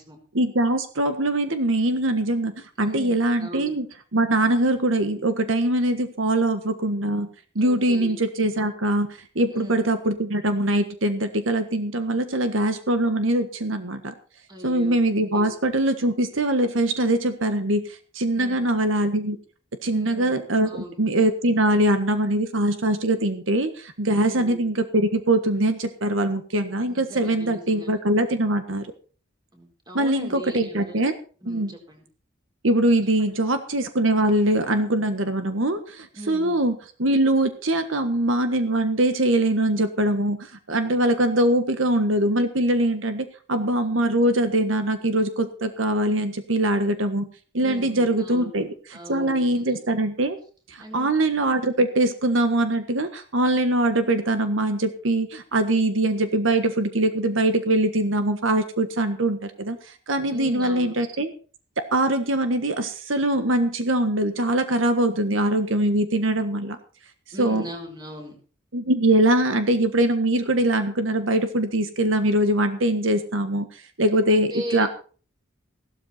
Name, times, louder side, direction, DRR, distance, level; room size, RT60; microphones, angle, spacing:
voice 1, 0.3-3.8 4.1-7.3 7.5-9.1 9.3-14.1 14.6-19.4 19.8-28.9 29.9-31.1 31.5-31.7 32.6-47.3 47.5-48.7 49.1-50.4 50.7-59.8 60.1-61.3 61.9-66.8 67.4-67.6 68.7-73.7 74.0-74.9, right 1 dB, 80° right, 9 dB, 1.5 m, -22 dB
voice 2, 2.9-3.7 7.6-8.2 9.5-9.8 14.5-15.0 15.3-15.5 18.4-18.7 19.8-21.0 24.1-24.7 26.9-27.9 29.5-31.0 31.4-32.1 33.2-33.3 36.1-36.6 47.6-48.7 48.9-49.8 50.8-51.1 60.3-61.0 67.3-68.4 74.3-74.9, equal, 20° right, 3 dB, 4.3 m, -38 dB
16.0 x 13.0 x 4.3 m, 0.39 s
head